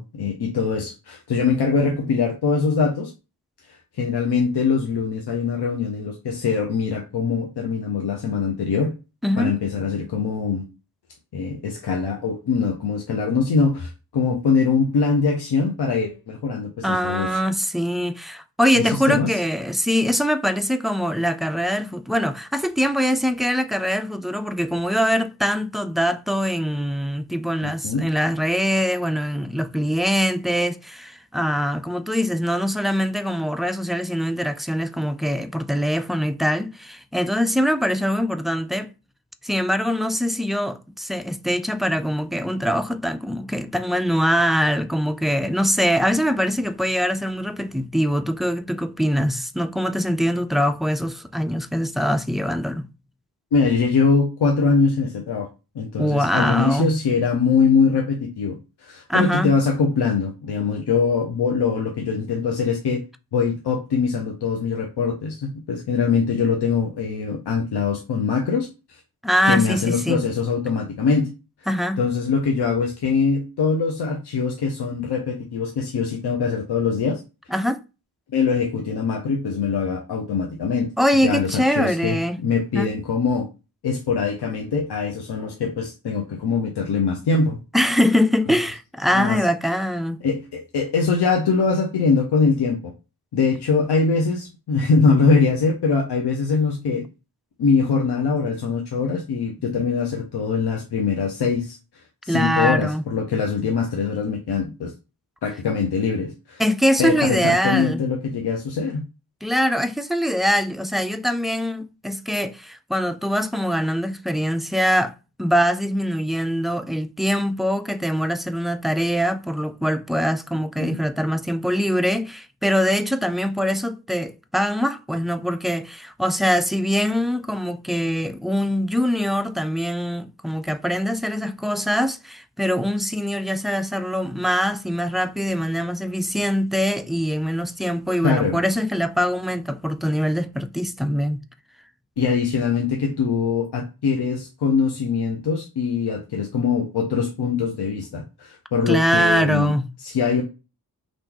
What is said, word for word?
eh, y todo eso. Entonces yo me encargo de recopilar todos esos datos. Generalmente los lunes hay una reunión en los que se mira cómo terminamos la semana anterior para Ajá. empezar a hacer como eh, escala, o no como escalar, no, sino como poner un plan de acción para ir mejorando pues esos, Ah, sí. Oye, te esos juro temas. que sí, eso me parece como la carrera del futuro. Bueno, hace tiempo ya decían que era la carrera del futuro porque como iba a haber tanto dato en tipo en las Ujú. en las redes, bueno, en los clientes, ah, como tú dices, no no solamente como redes sociales, sino interacciones como que por teléfono y tal. Entonces siempre me pareció algo importante. Sin embargo, no sé si yo se, esté hecha para como que un trabajo tan como que tan manual, como que, no sé, a veces me parece que puede llegar a ser muy repetitivo. ¿Tú qué, tú qué opinas? ¿No? ¿Cómo te has sentido en tu trabajo esos años que has estado así llevándolo? Mira, yo ya llevo cuatro años en este trabajo, entonces al inicio Wow. sí era muy, muy repetitivo, pero tú te Ajá. vas acoplando, digamos, yo vo- lo, lo que yo intento hacer es que voy optimizando todos mis reportes, pues generalmente yo lo tengo eh, anclados con macros que Ah, me sí, hacen sí, los sí. procesos automáticamente. Ajá. Entonces lo que yo hago es que todos los archivos que son repetitivos, que sí o sí tengo que hacer todos los días, Ajá. me lo ejecute una macro y pues me lo haga automáticamente. Oye, Ya qué los archivos que chévere. me Ajá. piden como esporádicamente, a esos son los que pues tengo que como meterle más tiempo. Ay, Más, bacán. eh, eh, eh, eso ya tú lo vas adquiriendo con el tiempo. De hecho, hay veces, no lo debería hacer, pero hay veces en los que mi jornada laboral son ocho horas y yo termino de hacer todo en las primeras seis, cinco horas, Claro. por lo que las últimas tres horas me quedan pues prácticamente libres, Es que eso es eh, lo para estar pendiente de ideal. lo que llegue a suceder. Claro, es que eso es lo ideal. O sea, yo también es que cuando tú vas como ganando experiencia, vas disminuyendo el tiempo que te demora hacer una tarea, por lo cual puedas como que disfrutar más tiempo libre, pero de hecho también por eso te pagan más, pues, ¿no? Porque, o sea, si bien como que un junior también como que aprende a hacer esas cosas, pero un senior ya sabe hacerlo más y más rápido y de manera más eficiente y en menos tiempo. Y bueno, por Claro. eso es que la paga aumenta por tu nivel de expertise también. Y adicionalmente que tú adquieres conocimientos y adquieres como otros puntos de vista, por lo que Claro. si hay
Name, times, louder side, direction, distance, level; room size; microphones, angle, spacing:
voice 1, 0.0-3.1 4.0-8.9 9.4-10.6 11.3-17.4 18.7-19.3 27.6-28.1 53.5-55.5 55.7-58.6 58.8-63.0 63.3-68.7 69.4-71.3 72.0-77.2 78.3-80.9 81.2-83.5 83.8-87.6 89.1-89.4 90.2-92.9 93.3-97.0 97.6-101.8 102.2-104.9 105.4-106.6 107.0-109.0 120.8-121.0 138.2-138.6 142.2-149.7 150.0-150.4, left 5 dB, 90° left, 0.8 m, -22 dB
voice 2, 9.2-9.6 16.8-38.9 39.4-52.8 56.0-56.9 59.1-59.5 69.2-70.2 71.7-72.0 77.5-77.8 81.0-82.4 82.7-82.9 87.7-90.2 102.3-103.0 106.6-108.0 109.4-115.1 115.4-141.4 148.9-149.8, equal, ahead, 0.3 m, -23 dB
3.0 x 2.6 x 3.7 m
cardioid pair, 50°, 39 cm